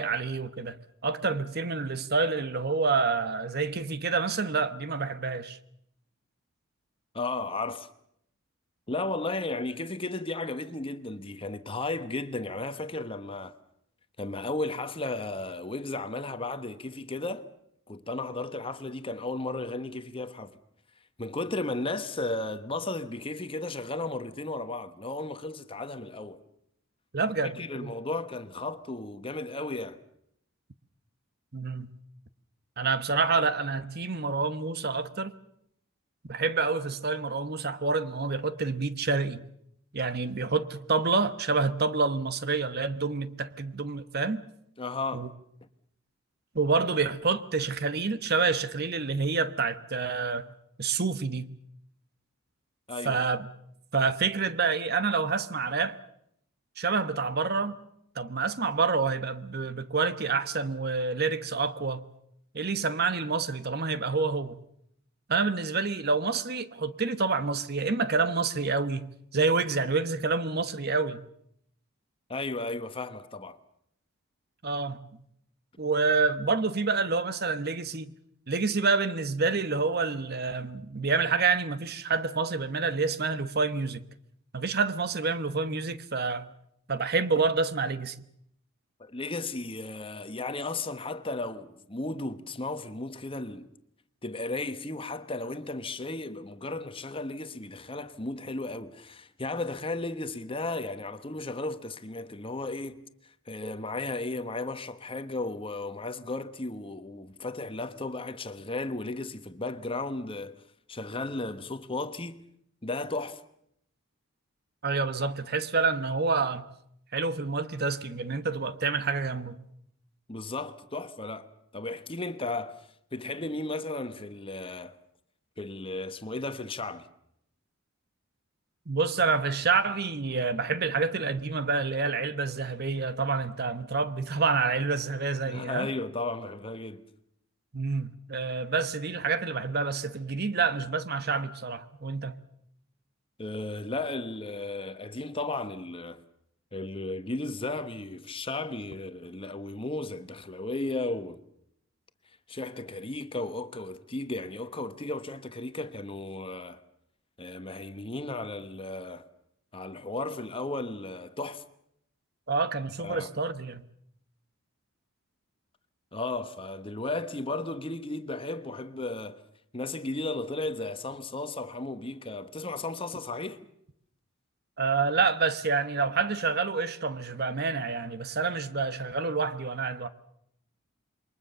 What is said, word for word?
عليه وكده اكتر بكتير من الستايل اللي هو زي كيفي كده مثلا. لا دي ما بحبهاش. اه عارف. لا والله يعني كيفي كده دي عجبتني جدا، دي كانت هايب جدا. يعني انا فاكر لما لما اول حفله ويجز عملها بعد كيفي كده، كنت انا حضرت الحفله دي، كان اول مره يغني كيفي كده في حفله. من كتر ما الناس آه، اتبسطت بكيفي كده شغلها مرتين ورا بعض، اللي هو اول ما خلصت عادها من الاول. لا بجد. فاكر الموضوع كان خبطه جامد قوي يعني. مم. انا بصراحه لا، انا تيم مروان موسى اكتر. بحب قوي في ستايل مروان موسى حوار ان هو بيحط البيت شرقي. يعني بيحط الطبلة شبه الطبلة المصرية اللي هي الدم التك الدم، فاهم؟ اها. وبرضه بيحط شخاليل شبه الشخاليل اللي هي بتاعت آه، الصوفي دي. ف ايوه. ففكرة بقى ايه، انا لو هسمع راب شبه بتاع بره، طب ما اسمع بره وهيبقى ب- بكواليتي احسن وليركس اقوى. ايه اللي يسمعني المصري طالما هيبقى هو هو؟ انا بالنسبه لي لو مصري حط لي طبع مصري، يا اما كلام مصري قوي زي ويجز. يعني ويجز كلامه مصري قوي. ايوه ايوه فاهمك طبعا. اه. وبرضه في بقى اللي هو مثلا ليجاسي. ليجاسي بقى بالنسبه لي اللي هو ال- آم، بيعمل حاجه يعني ما فيش حد في مصر بيعملها، اللي هي اسمها لوفاي ميوزك. ما فيش حد في مصر بيعمل لوفاي ميوزك. ف فبحب برضه اسمع ليجاسي. ليجاسي يعني اصلا حتى لو في مود وبتسمعه في المود كده ال- تبقى رايق فيه، وحتى لو انت مش رايق يبقى مجرد ما تشغل ليجاسي بيدخلك في مود حلو قوي. يعني بتخيل ليجاسي ده يعني على طول بشغله في التسليمات، اللي هو ايه، آه، معايا ايه، معايا بشرب حاجه و- ومعايا سجارتي و- وفاتح اللابتوب قاعد شغال وليجاسي في الباك جراوند آه، شغال بصوت واطي. ده تحفه. ايوه بالظبط، تحس فعلا ان هو حلو في المالتي تاسكينج، ان انت تبقى بتعمل حاجه جنبه. بالظبط تحفه. لا طب احكي لي انت، بتحب مين مثلا في ال في ال اسمه ايه ده، في الشعبي؟ بص انا في الشعبي بحب الحاجات القديمه بقى اللي هي العلبه الذهبيه. طبعا انت متربي طبعا على العلبه الذهبيه زي ها. ايوه طبعا بحبها جدا. امم آه بس دي الحاجات اللي بحبها. بس في الجديد لا مش بسمع شعبي بصراحه. وانت؟ أه لا القديم طبعا، ال- الجيل الذهبي في الشعبي اللي قوموه زي الدخلوية وشحتة كاريكا وأوكا وأورتيجا. يعني أوكا وأورتيجا وشحتة كاريكا كانوا آه، آه، مهيمنين على ال- على الحوار في الأول، آه، تحفة. اه كانوا سوبر اه. ستارز يعني. آه، فدلوقتي برضو الجيل الجديد بحب وأحب آه، الناس الجديدة اللي طلعت زي عصام صاصة وحمو بيكا. بتسمع عصام صاصة صحيح؟ آه لا بس يعني لو حد شغله قشطه مش بامانع يعني، بس انا مش بشغله لوحدي وانا قاعد لوحدي.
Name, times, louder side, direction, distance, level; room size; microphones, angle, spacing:
voice 1, 0.0-5.6 27.1-27.9 31.5-31.9 32.8-35.3 36.3-39.5 39.9-44.4 45.1-45.3 46.5-50.5 50.8-51.5 53.0-53.5 53.9-56.0 56.8-57.8 58.1-62.1 62.5-64.6 65.3-71.3 74.6-75.0 75.8-78.1 78.5-84.0 84.5-86.5 86.9-88.2 114.8-116.6 117.1-119.6 128.9-135.9 137.7-142.4 162.5-163.8 174.8-180.1, right 4 dB, 50° right, 1.1 m, -28 dB
voice 2, 7.1-7.9 8.9-13.5 14.2-17.5 17.9-20.6 21.2-26.4 27.4-30.0 44.8-45.3 52.9-53.2 72.3-73.6 89.0-93.7 94.2-110.6 110.9-112.5 112.8-113.4 120.3-122.8 123.1-124.9 125.6-127.1 135.5-137.0 143.4-146.2 146.7-151.4 152.5-156.8 157.4-159.2 159.7-161.6 163.0-163.3 166.1-169.4 169.7-173.6, left 2 dB, 25° left, 1.2 m, -34 dB
28.0 x 23.0 x 6.8 m
head